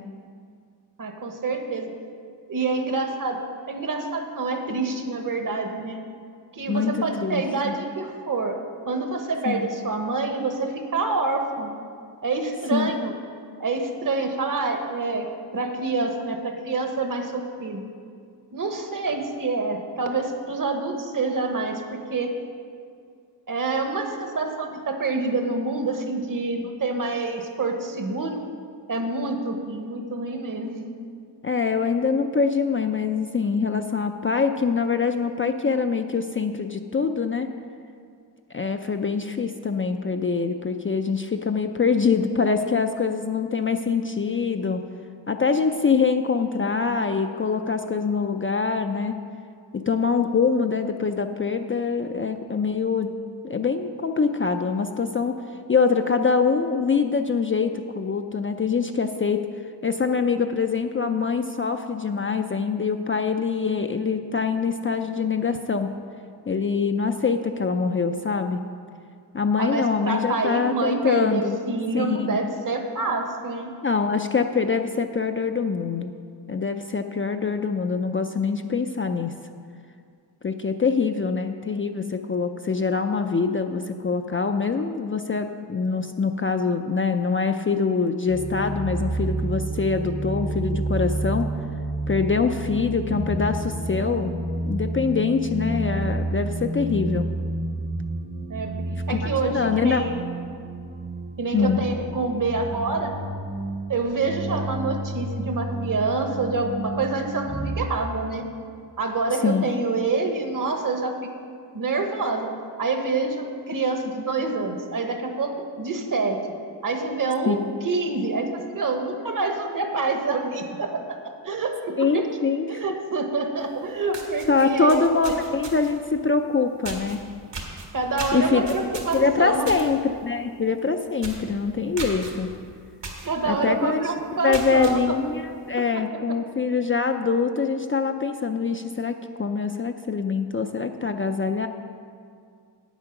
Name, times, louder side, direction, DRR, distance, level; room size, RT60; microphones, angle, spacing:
voice 1, 1.0-1.9 2.5-6.0 6.5-8.6 8.9-11.7 12.2-13.2 13.6-17.8 18.5-22.3 23.5-28.4 28.9-30.9 69.6-73.7 98.5-98.8 99.1-100.2 101.4-103.1 103.9-108.5 109.0-111.3 111.7-112.5 112.8-116.4 116.8-122.3 122.7-125.0 127.9-129.7 133.2-135.0 135.9-136.0, right 3 dB, 50° right, 5 dB, 1.1 m, -27 dB
voice 2, 6.7-7.7 9.5-9.7 12.7-12.9 31.4-37.5 38.5-44.8 45.3-49.2 49.7-53.1 53.4-55.4 55.7-59.4 59.8-65.9 66.5-68.6 69.3-71.6 71.9-72.4 73.8-76.1 76.5-79.3 80.4-91.5 92.1-97.3 99.1-100.0 101.5-101.8 109.4-109.6 117.5-117.7 122.0-122.8 124.5-127.2 128.3-128.7 129.1-132.5 133.5-134.0 134.4-141.7, left 5 dB, 30° left, 6 dB, 0.4 m, -24 dB
sound 1, 88.3-107.9, right 2 dB, 25° right, 0.8 m, -30 dB
sound 2, 123.7-123.8 124.1-126.0 126.8-127.2 127.5-129.9 130.2-130.5 130.8-130.9 131.2-131.5 132.0-132.3 133.0-133.3 133.7-133.8 134.3-135.0, right 4 dB, 75° right, 1.9 m, -36 dB
8.7 x 8.2 x 5.9 m, 2.2 s
wide cardioid pair, 105°, 42 cm